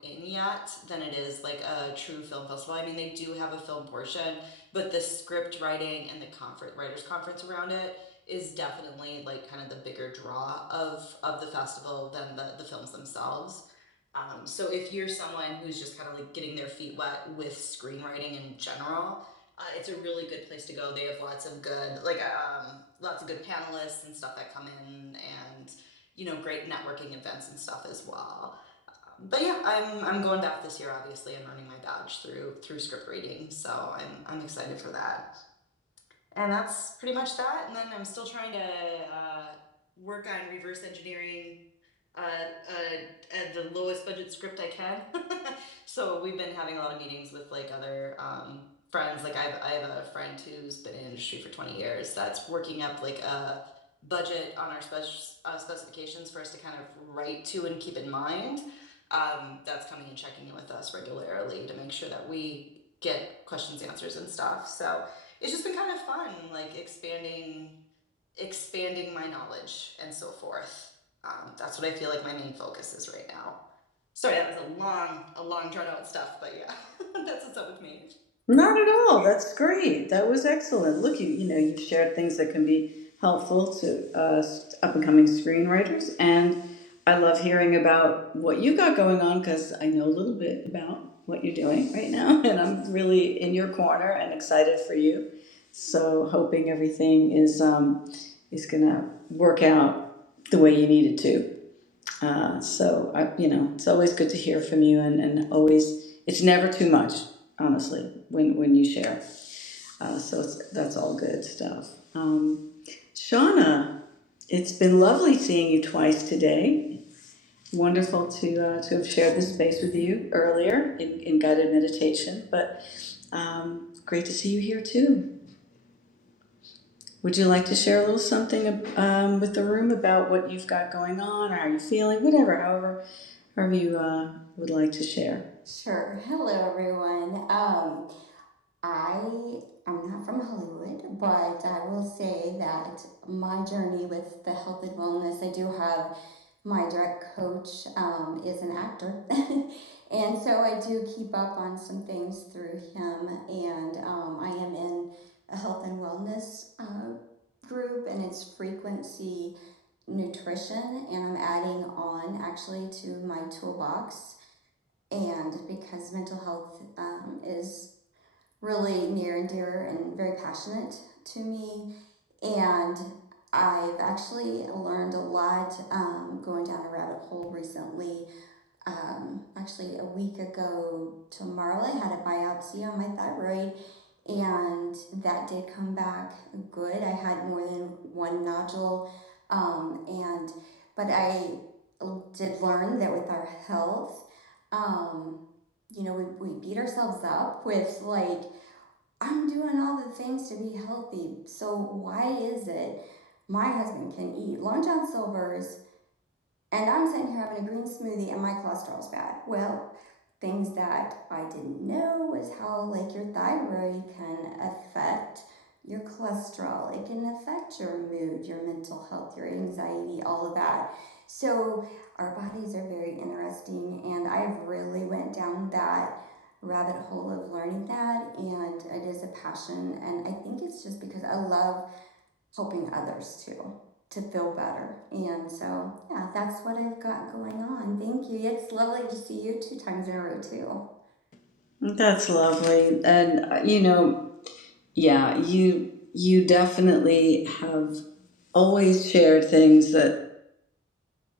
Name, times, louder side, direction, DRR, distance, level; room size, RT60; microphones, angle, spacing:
voice 1, 0.0-13.6 14.1-19.3 19.6-28.7 29.1-35.4 36.4-39.5 40.0-41.6 42.1-48.7 48.9-53.6 54.0-62.6 63.0-67.7 68.4-70.9 71.2-73.5 74.2-78.1, left 3 dB, 85° left, 4 dB, 0.6 m, -35 dB
voice 2, 78.5-82.8 83.2-86.6 87.1-91.0 91.3-95.2 95.8-100.0 100.5-101.5 102.1-105.9 106.3-107.2 107.6-112.6 112.9-113.9 114.5-117.0 117.7-125.2 127.2-135.4 241.8-244.5 245.0-245.9 246.1-248.0 248.5-250.2, left 2 dB, 45° left, 7 dB, 0.3 m, -23 dB
voice 3, 119.2-119.6 135.7-138.4 138.8-139.6 139.9-142.9 143.2-155.1 155.5-157.2 157.6-159.7 160.1-164.3 165.1-166.6 167.0-167.8 168.6-172.0 172.4-173.1 173.5-178.5 178.8-191.6 192.0-194.0 194.3-195.4 195.9-198.9 199.2-203.2 203.5-205.7 206.7-210.1 210.4-215.2 215.5-226.3 226.6-232.1 232.5-233.5 234.1-240.8, right 2 dB, 65° right, 3 dB, 0.7 m, -31 dB
4.7 x 3.4 x 2.8 m, 0.76 s
head